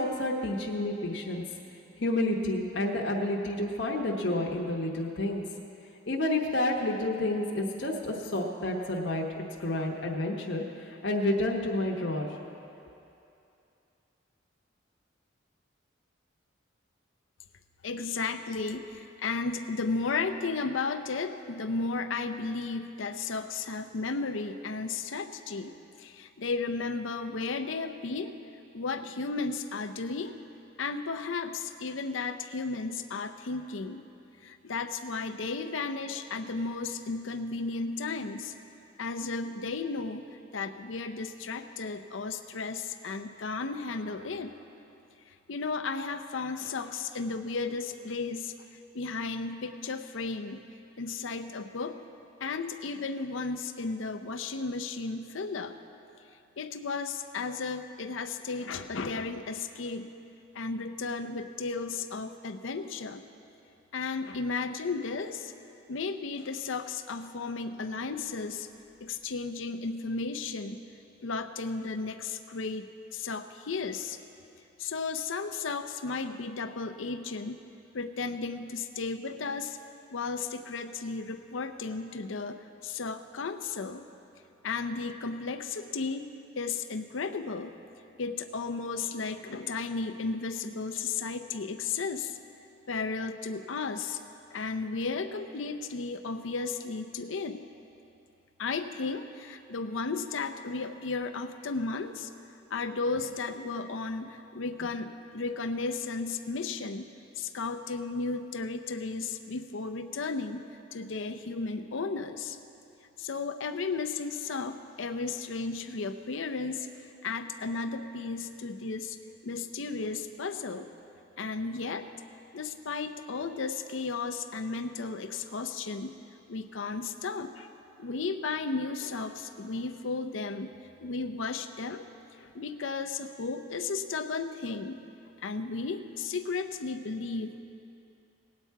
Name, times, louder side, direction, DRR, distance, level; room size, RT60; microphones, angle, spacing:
voice 1, 0.0-1.4 2.0-5.4 6.1-9.2 9.6-12.3, left 1 dB, 65° left, -2 dB, 1.0 m, -30 dB
voice 2, 17.8-28.3 28.7-30.4 30.8-34.0 34.4-38.5 39.0-44.5 45.3-50.6 51.0-52.0 52.4-55.7 56.6-60.1 60.5-63.2 63.9-65.5 65.9-68.7 69.0-70.8 71.2-74.2 74.8-77.6 77.9-79.8 80.1-84.1 84.6-86.3 86.6-87.7 88.2-92.4 92.9-94.2 94.5-97.6 98.6-102.3 102.7-107.1 107.4-112.6 113.2-119.2 119.4-120.9 121.4-122.1 122.5-126.2 126.5-127.7 128.0-130.7 131.0-132.0 132.3-135.0 135.4-137.6, left 4 dB, 85° left, 8 dB, 0.6 m, -34 dB
18.5 x 8.6 x 4.6 m, 2.8 s
head